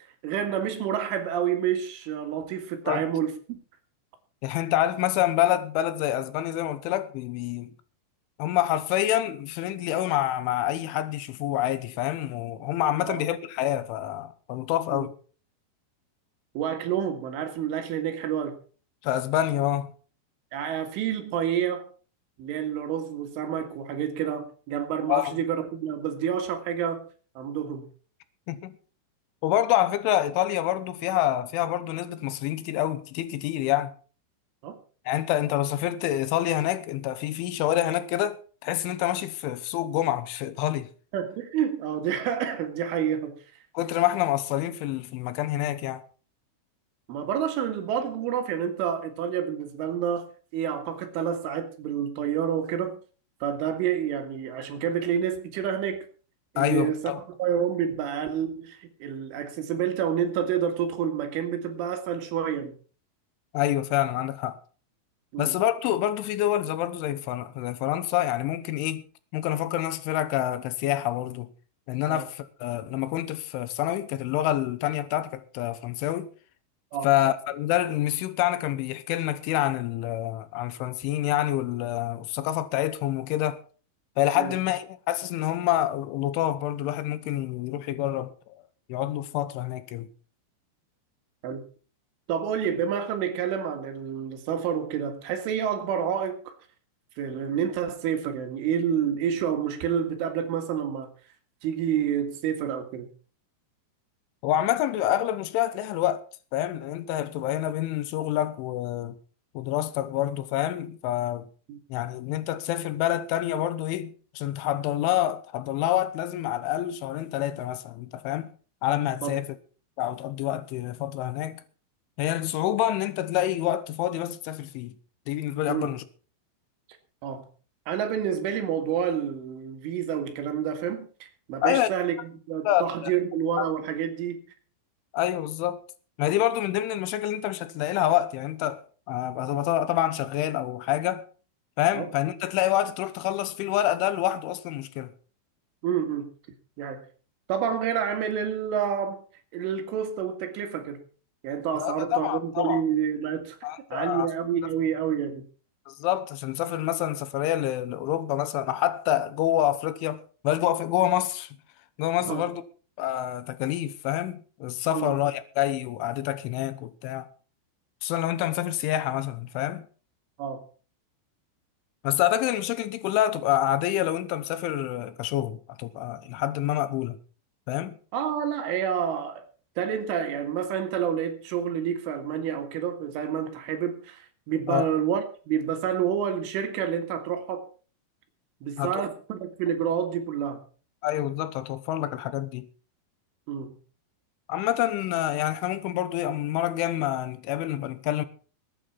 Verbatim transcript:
غيرنا مش مرحب قوي، مش لطيف في بالظبط. التعامل. يعني انت عارف مثلا بلد بلد زي اسبانيا، زي ما قلت لك، بي بي هم حرفيا فريندلي قوي مع مع اي حد يشوفوه عادي، فاهم؟ وهم عامه بيحبوا الحياه، ف فلطاف قوي. واكلهم انا عارف ان الاكل هناك حلو قوي. في اسبانيا، اه. يعني في البايية اللي هي الرز وسمك وحاجات كده، جمبري، ما اعرفش دي اه. جربتها بس دي اشهر حاجة عندهم. وبرضه على فكره ايطاليا برضه فيها فيها برضه نسبه مصريين كتير قوي، كتير كتير يعني. اه. يعني انت انت لو سافرت ايطاليا هناك، انت في في شوارع هناك كده تحس ان انت ماشي في في سوق الجمعه، مش في ايطاليا. اه دي دي حقيقة. كتر ما احنا مقصرين في ال- في المكان هناك يعني. ما برضه عشان البعد الجغرافي، يعني انت ايطاليا بالنسبة لنا ايه، اعتقد ثلاث ساعات بالطيارة وكده. فده بي يعني عشان كده بتلاقي ناس كتيرة هناك. ايوه ان سعر بالظبط. الطيران بيبقى اقل، الاكسسبيلتي او ان انت تقدر تدخل مكان بتبقى اسهل شوية. ايوه فعلا عندك حق. بس مم. برضو برضو في دول زي برضو زي فر... زي فرنسا، يعني ممكن ايه ممكن افكر ان انا اسافرها ك... كسياحه برضو. لان انا اه. في آه، لما كنت في في ثانوي كانت اللغه التانيه بتاعتي كانت آه، فرنساوي. ف- اه. فالمدرب المسيو بتاعنا كان بيحكي لنا كتير عن ال... عن الفرنسيين يعني، وال... والثقافه بتاعتهم وكده. فلحد ما مم. إيه، حاسس ان هم لطاف برضو، الواحد ممكن يروح يجرب يقعد له فتره هناك كده. حلو. طب قول لي، بما احنا بنتكلم عن السفر وكده، بتحس ايه اكبر عائق في ان انت تسافر؟ يعني ايه الايشو او المشكله اللي بتقابلك مثلا لما تيجي تسافر او كده؟ هو عامة بيبقى أغلب مشكلة هتلاقيها الوقت، فاهم؟ لأن أنت بتبقى هنا بين شغلك و... ودراستك برضو، فاهم؟ ف يعني إن أنت تسافر بلد تانية برضو إيه عشان تحضر لها تحضر لها وقت، لازم على الأقل شهرين تلاتة مثلا، أنت فاهم؟ على ما طب. هتسافر أو تقضي وقت فترة هناك. هي الصعوبة إن أنت تلاقي وقت فاضي بس تسافر فيه. دي بالنسبة لي أكبر مم. مشكلة. اه انا بالنسبه لي موضوع الفيزا والكلام ده، فاهم، ما بقاش أيوه. سهل جدا، التحضير من ورا والحاجات دي. ايوه بالظبط، ما دي برضو من ضمن المشاكل اللي انت مش هتلاقي لها وقت، يعني انت آه، هتبقى طبعا طبعاً شغال او حاجه، فاهم؟ اه. فان انت تلاقي وقت تروح تخلص فيه الورق ده لوحده اصلا مشكله. امم يعني طبعا غير عامل ال الكوست والتكلفه كده. يعني انت اه اسعار ده طبعا الطيران طبعا. دي بقت انت عاليه عشان قوي تسافر- قوي قوي يعني. بالظبط عشان تسافر مثلا سفريه ل- لاوروبا مثلا، او حتى جوه افريقيا، بلاش جوه أفريقيا، جوه مصر. جوه مصر اه. برضو آه تكاليف، فاهم؟ السفر مم. رايح جاي وقعدتك هناك وبتاع، خصوصا لو انت مسافر سياحه مثلا، فاهم؟ اه. بس اعتقد المشاكل دي كلها هتبقى عادية لو انت مسافر كشغل، هتبقى لحد ما مقبولة، فاهم؟ اه لا هي تاني، انت يعني مثلا انت لو لقيت شغل ليك في المانيا او كده زي ما انت حابب، بيبقى اه. الوقت بيبقى سهل، وهو الشركه اللي انت هتروحها هتوفر. بتساعدك في الاجراءات دي كلها. ايوه بالظبط هتوفر لك الحاجات دي. مم. عامة آه، يعني احنا ممكن برضو ايه المرة الجاية اما نتقابل نبقى نتكلم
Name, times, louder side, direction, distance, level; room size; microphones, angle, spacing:
voice 1, 0.2-3.6 13.0-13.2 14.9-15.1 16.6-18.6 20.5-21.9 22.4-27.1 27.4-27.9 34.6-34.8 41.1-43.4 47.1-53.0 53.4-56.0 56.6-57.1 57.4-62.8 65.3-65.6 72.1-72.3 76.9-77.1 84.4-84.5 91.4-91.6 92.3-96.5 97.2-101.1 101.6-103.1 111.7-111.8 119.2-119.4 125.7-125.9 127.2-127.4 127.9-134.4 141.9-142.1 145.8-146.3 146.8-147.1 147.5-149.2 149.5-151.0 151.4-153.6 153.9-155.5 162.3-162.5 164.9-165.2 170.4-170.6 178.1-179.4 179.8-187.6 188.6-190.6 193.5-193.8, right 8 dB, 85° right, 4.4 m, -28 dB
voice 2, 4.4-7.7 8.4-15.1 19.0-19.9 25.1-25.4 28.5-28.8 29.4-33.9 35.1-38.4 38.6-40.9 43.7-46.0 56.6-57.2 63.5-64.6 65.4-69.0 69.3-71.5 71.9-76.3 77.0-83.6 84.2-88.3 88.9-90.1 104.4-106.2 106.5-109.2 109.5-111.5 111.9-118.5 118.8-119.6 120.0-121.6 122.2-124.9 125.3-126.0 131.6-131.9 132.6-133.1 133.6-133.7 135.1-135.8 136.2-138.8 139.1-141.3 141.8-145.1 151.8-152.8 153.6-154.3 155.9-161.6 162.0-162.6 163.0-167.3 168.0-169.9 172.0-177.2 177.7-178.0 184.7-184.9 188.8-189.0 191.0-192.7 194.5-198.3, left 13 dB, 85° left, 3.5 m, -27 dB
21.5 x 9.2 x 4.5 m
omnidirectional pair, 5.4 m